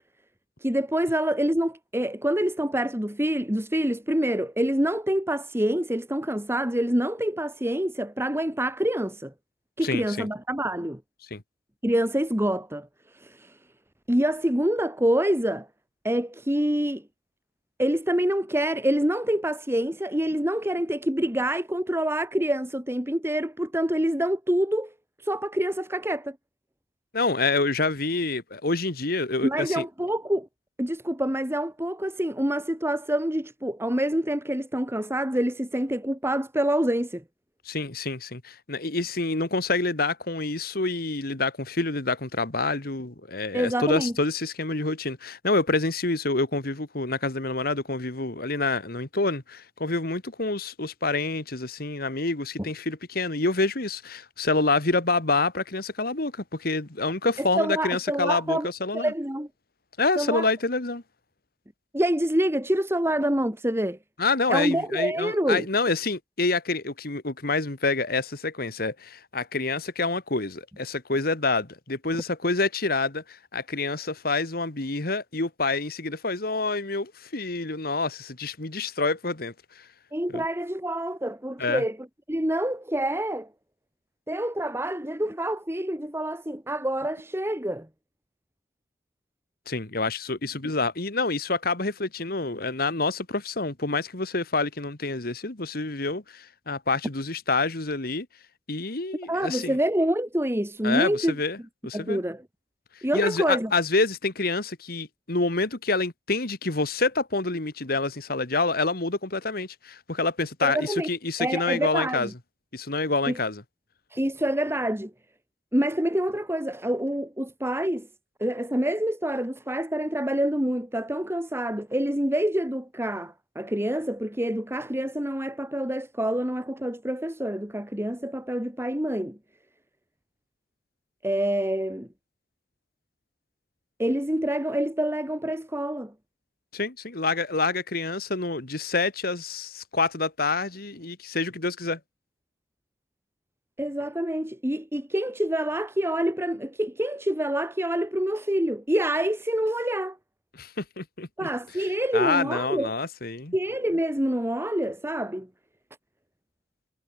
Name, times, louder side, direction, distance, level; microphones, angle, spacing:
voice 1, 0.6-9.3 9.8-11.0 11.8-12.9 13.2-13.5 14.1-15.7 16.0-17.0 17.8-24.9 25.2-26.4 29.4-30.5 30.8-37.2 43.5-44.1 57.4-58.7 58.9-59.5 60.2-60.5 61.9-64.0 64.5-65.6 80.1-82.0 82.3-83.5 84.3-87.9 99.3-101.3 101.9-102.4 103.0-103.7 110.6-111.1 111.4-112.3 113.3-113.4 114.1-115.1 115.7-118.1 118.4-129.4 131.2-132.1 134.0-136.1 143.8-150.2 151.4-152.9 153.5-155.5, right 1 dB, 15° right, 3.1 m, -26 dB
voice 2, 9.8-10.3 11.3-11.4 27.1-29.8 37.7-59.1 60.0-61.0 64.2-79.9 80.3-80.4 81.6-81.8 89.7-98.3 98.7-99.8 100.8-102.2 103.1-112.3 112.7-113.6 136.7-142.0 150.5-151.5 152.1-153.5, left 3 dB, 60° left, 2.1 m, -27 dB
head